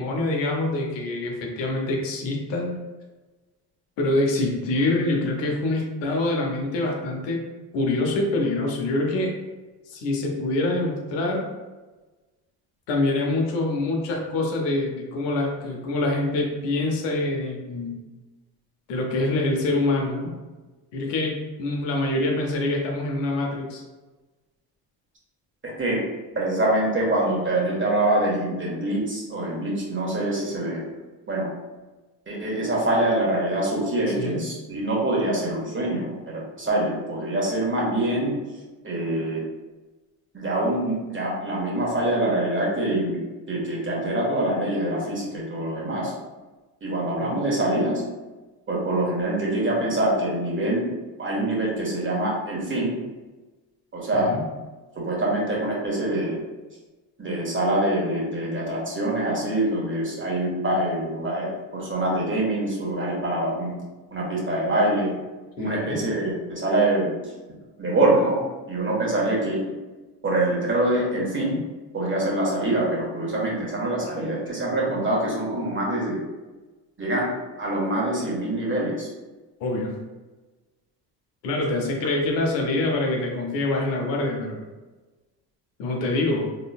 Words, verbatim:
testimonio, digamos, de que efectivamente exista, pero de existir, yo creo que es un estado de la mente bastante curioso y peligroso. Yo creo que si se pudiera demostrar, cambiaría mucho, muchas cosas de, de cómo la, de cómo la gente piensa en- de lo que es el ser humano, ¿no? Yo creo que mm, la mayoría pensaría que estamos en una Matrix. Es que precisamente cuando te- yo te hablaba del, del blitz o el glitch, no sé si se le, bueno, e- e- esa falla de la realidad sugiere que Sí, sí no podría ser un sueño, pero, o sea, yo- podría ser más bien eh, ya, un, un- ya la misma falla de la realidad que, que, que- que altera todas las leyes de la física y todo lo demás. Y cuando hablamos de salidas, pues por lo general yo llegué a pensar que el nivel, hay un nivel que se llama el fin, o sea, ajá, supuestamente es una especie de, de sala de, de, de, de atracciones así, donde hay eh, lugares o zonas de gaming, o lugares para un- una pista de baile, una sí, especie de, de sala de, de golf, ¿no? Y uno pensaría que por el letrero de El Fin podría ser la salida, pero curiosamente esa no es la salida, es que se han reportado que son como más de, llegan a los más de cien mil niveles. obvio. Claro, te hacen creer que es la salida para que te confíes y bajes la guardia, pero como te digo.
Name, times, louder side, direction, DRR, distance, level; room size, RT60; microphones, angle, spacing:
voice 1, 0.0-2.7 4.0-7.4 7.7-9.3 9.9-11.4 12.9-18.0 18.9-20.3 20.9-23.8 34.1-34.4 47.2-47.3 54.1-54.4 65.6-66.0 79.6-79.9 81.4-84.6 85.8-86.5, left 2 dB, 90° left, 0 dB, 0.9 m, -25 dB
voice 2, 25.6-26.0 26.3-30.8 31.3-31.5 32.3-38.3 38.8-39.4 40.3-43.2 43.5-46.1 46.8-48.0 48.7-50.9 51.2-53.0 53.9-54.3 54.9-56.4 57.2-63.8 64.1-65.1 65.6-67.1 67.8-68.4 68.7-69.6 70.2-71.6 71.9-76.2 77.0-77.3 77.6-79.1, right 1 dB, 30° right, -3 dB, 1.4 m, -25 dB
3.8 x 3.2 x 2.3 m, 1.2 s
supercardioid pair, 80°, 42 cm